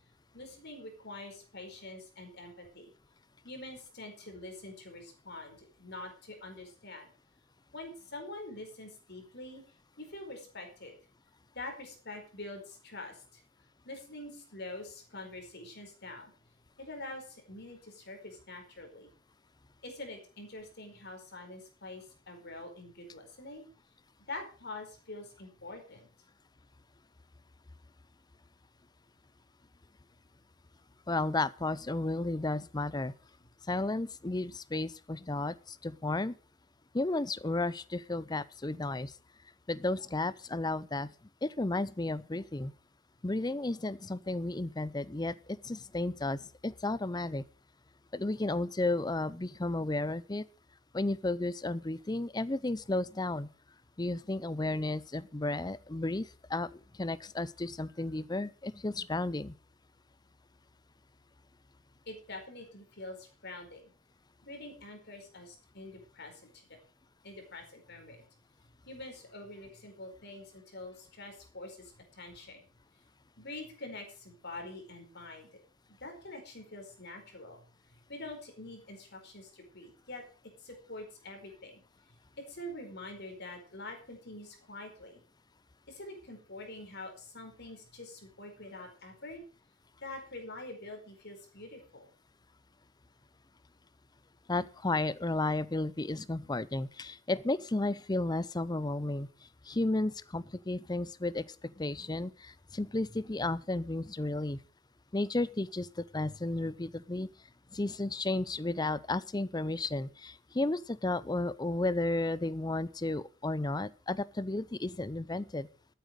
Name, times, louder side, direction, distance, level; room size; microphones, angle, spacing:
voice 1, 0.3-2.9 3.4-7.1 7.7-9.6 10.0-11.0 11.5-13.4 13.8-16.3 16.8-19.1 19.8-23.7 24.3-26.1 57.9-58.0 62.1-63.9 64.4-66.8 67.2-68.2 68.8-72.7 73.4-75.5 75.9-77.6 77.9-80.2 80.6-81.8 82.4-85.2 85.9-89.4 90.0-92.1, left 2 dB, 50° left, 4.8 m, -45 dB
voice 2, 31.1-33.1 33.7-36.3 36.9-39.1 39.7-41.1 41.4-42.7 43.2-47.4 48.1-50.4 50.9-53.5 54.0-56.7 57.0-59.5 94.5-99.3 99.7-101.4 101.8-104.6 105.1-105.9 106.1-107.3 107.7-115.7, left 2 dB, 20° left, 0.6 m, -33 dB
13.5 x 9.1 x 6.4 m
head